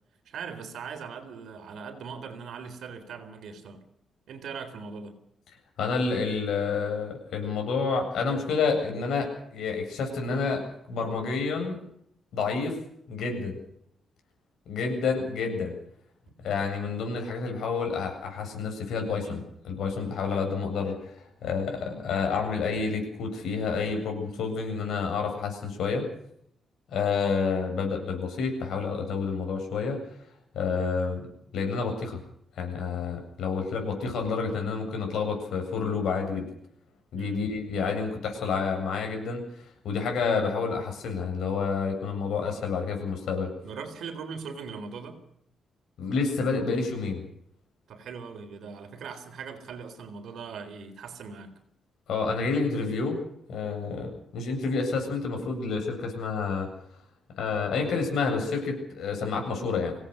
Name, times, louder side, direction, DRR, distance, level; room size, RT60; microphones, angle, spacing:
voice 1, 0.3-3.8 4.3-5.2 19.2-19.4 37.2-37.4 43.6-45.2 47.9-51.5, right 5 dB, 65° right, 7 dB, 3.9 m, -40 dB
voice 2, 5.8-11.8 12.3-12.8 13.1-13.6 14.7-15.7 16.4-19.4 19.7-26.1 26.9-30.0 30.5-31.3 31.5-32.2 32.6-36.5 37.1-43.5 46.0-47.2 52.1-53.2 53.5-56.7 57.4-59.9, left 5 dB, 75° left, 3 dB, 7.8 m, -29 dB
25.0 x 17.5 x 6.6 m, 0.73 s
wide cardioid pair, 165°, 0 cm